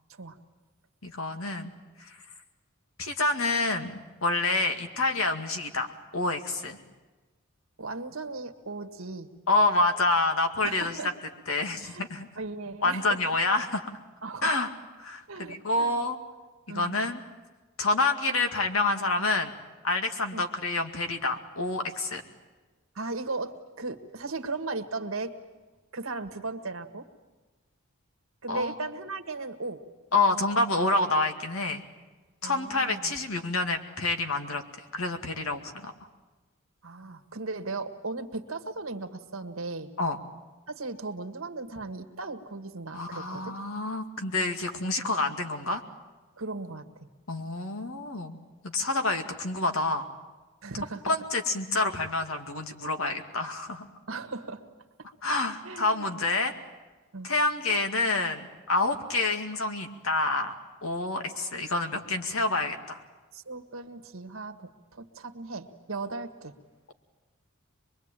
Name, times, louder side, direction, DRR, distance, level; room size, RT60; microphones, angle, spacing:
voice 1, 1.0-1.7 2.0-2.1 3.0-6.8 9.5-11.0 11.5-12.3 12.8-13.9 14.4-14.7 15.0-16.2 16.7-17.2 17.8-19.5 19.8-22.2 28.5-28.7 30.1-31.8 32.4-34.6 34.9-35.9 40.0-40.2 42.9-45.8 47.3-48.4 48.6-50.1 51.0-53.8 55.2-56.5 57.2-60.5 60.8-63.0, left 2 dB, 80° left, 6 dB, 2.2 m, -28 dB
voice 2, 7.8-9.3 10.6-11.1 11.8-12.0 12.3-13.2 14.2-14.5 15.3-16.1 16.7-16.9 20.3-20.4 22.9-25.3 25.9-27.1 28.4-29.8 32.4-33.1 36.8-39.9 40.7-43.5 46.4-47.1 50.6-51.0 54.1-54.6 55.6-56.6 57.1-57.3 63.3-66.5, right 3 dB, 70° right, 6 dB, 1.7 m, -37 dB
25.0 x 22.5 x 9.0 m, 1.2 s
head